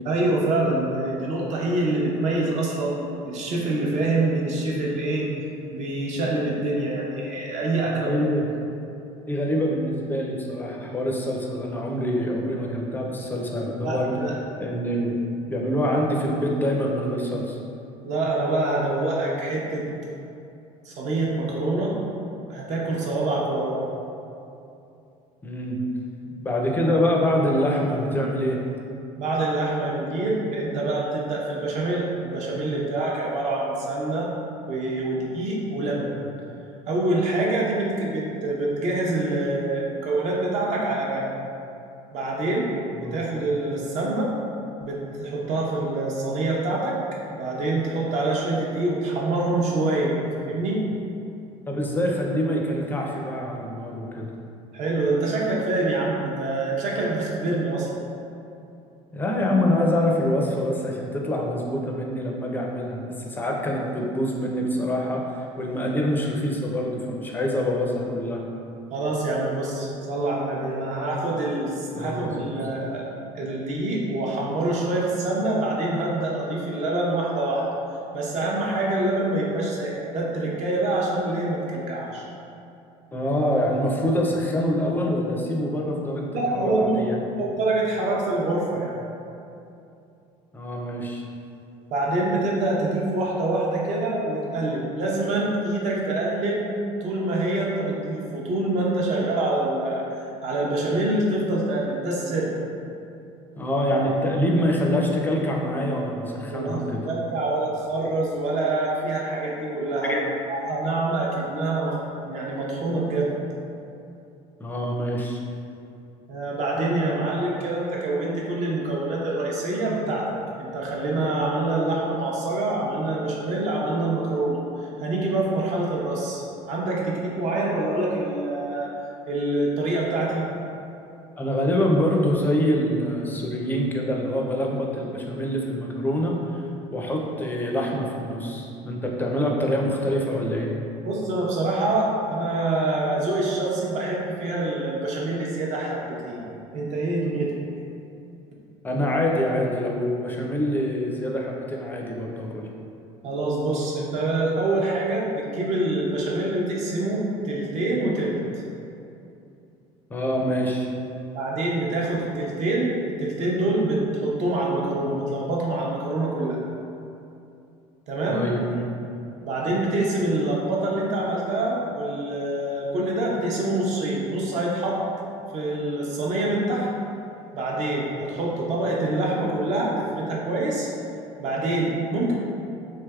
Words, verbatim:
أيوه فعلًا، دي نقطة هي اللي بتميّز أصلًا الchef اللي فاهم من الchef اللي إيه، بيشقلب الدنيا، يعني أي أكلة غريبة، دي غريبة بالنسبة لي بصراحة، حوار الصلصة ده أنا عمري عمري ما أكلتها بالصلصة، يعتبر لأ، إن بيعملوها عندي في البيت دايمًا من غير صلصة. لأ أنا بقى هادوّقك حتّة صينية مكرونة هتاكل صوابعك وراها. إمم. بعد كده بقى بعد اللحمة بتعمل إيه؟ بعد اللحمة يا مدير، أنت بقى بتبدأ في البشاميل، البشاميل بتاعك عبارة عن سمنة و ودقيق ولبن. أول حاجة دي بتك بت بتجهّز ال المكونات بتاعتك على جنب، بعدين بتاخد السمنة بتحطها في الصينية بتاعتك، بعدين تحط عليها شوية الدقيق وتحمّرهم شوية، فاهمني؟ طب إزاي أخلّيه ما يكلكعش بقى على النار وكده؟ حلو، ده أنت شكلك فاهم يا عم، أنت أنت شكلك بتختبرني أصلًا. لا يا عم أنا عايز أعرف الوصفة بس عشان تطلع مضبوطة مني لمّا آجي أعملها، بس ساعات كانت بتبوظ مني بصراحة، والمقادير مش رخيصة برضه، فمش عايز أبوظها كلها. خلاص يا عم بُص، صَلّ على النبي، أنا هاخد الس عليه هاخد الصلاة ال والسلام. الدقيق وأحمّره شوية في السمنة، بعدين هابدأ أضيف اللبن واحدة، واحدة، بس أهم حاجة اللبن ما يبقاش ساقع، ده التركاية بقى عشان الإيه، ما تكلكعش. آه، يعني المفروض أسخّنه الأول والّا أسيبه برّه في درجة لأ، الحرارة هو العادية؟ مضبوط درجة حرارة الغرفة يعني. آه ماشي. بعدين بتبدأ تضيف واحدة، واحدة كده وتقلِّب، لازمًا إيدك تقلِّب طول ما هي أنت بتضيف، وطول ما أنت شغّال على ال على البشاميل تفضل تقلِّب، ده السر. آه، يعني التقليب ما يخلّيهاش تكلكع معايا وأنا باسخّنها ولا وكده. تكلكع ولا تخرّز ولا فيها الحاجات دي كلّها، هتطلعها ناعمة أكنّها مخ يعني مطحونة بجد. آه ماشي. آآ بعدين يا معلِّم كده أنت كوّنت كل المكونات الرئيسية بتاعتك، أنت خلّينا عملنا اللحمة المعصّجة، عملنا البشاميل، عملنا المكرونة، هنيجي بقى في مرحلة الرَص، عندك تكنيك معيّن والّا أقول لك ال ال الطريقة بتاعتي؟ أنا غالبًا برضه زي ال السوريين كده، اللي هو بالخبط البشاميل في المكرونة وأحط لحمة في النُص، أنت بتعملها بطريقة مختلفة والّا إيه؟ بُص أنا بصراحة أنا ذوقي الشخصي باحب فيها ال البشاميل زيادة حبّتين، أنت إيه دنيتك؟ أنا عادي، عادي لو بشاميل زيادة حبتين عادي برضه آكلها. خلاص بُص، أنت أول حاجة بتجيب ال البشاميل بتقسمه تِلتين وتِلت، آه ماشي. بعدين بتاخد التِلتين، التِلتين دول بتحطّهم على المكرونة، بتلخبطهم على المكرونة كلّها، تمام؟ طيب م بعدين بتقسم اللخبطة اللي أنت عملتها وال كل ده بتقسمه نُصّين، نُص هيتحط في الصينية من تحت، بعدين هتحط طبقة اللحمة كلّها تفردها كويس، بعدين ممكن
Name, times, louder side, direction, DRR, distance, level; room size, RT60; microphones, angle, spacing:
voice 1, 0.0-5.3 5.7-8.1 13.6-14.3 18.0-19.8 20.8-22.0 22.5-23.9 26.2-26.3 29.2-34.3 34.7-36.2 36.9-41.3 42.1-42.7 43.0-44.3 44.8-47.0 47.3-50.8 54.7-58.0 68.9-73.0 73.3-77.7 78.1-82.2 86.3-87.0 87.4-89.0 91.9-96.7 97.0-102.5 106.5-110.2 110.5-113.3 116.3-128.9 129.3-130.4 141.0-146.5 146.7-147.5 153.2-158.6 161.3-166.6 168.1-168.4 169.4-175.0 175.5-176.9 177.5-180.9 181.4-182.3, right 2 dB, 60° right, -3 dB, 0.7 m, -26 dB
voice 2, 7.8-8.4 9.3-14.1 14.6-15.2 15.5-17.6 25.4-25.8 26.4-28.6 42.9-43.2 51.7-54.3 59.1-68.4 71.9-72.3 83.1-87.2 90.5-91.2 103.6-107.0 110.0-110.2 114.6-115.4 131.4-136.6 136.9-140.8 148.8-152.7 160.1-160.9 168.3-168.9, equal, 15° left, -1 dB, 0.4 m, -25 dB
3.4 x 2.7 x 2.3 m, 2.7 s
supercardioid pair, 100°, 14 cm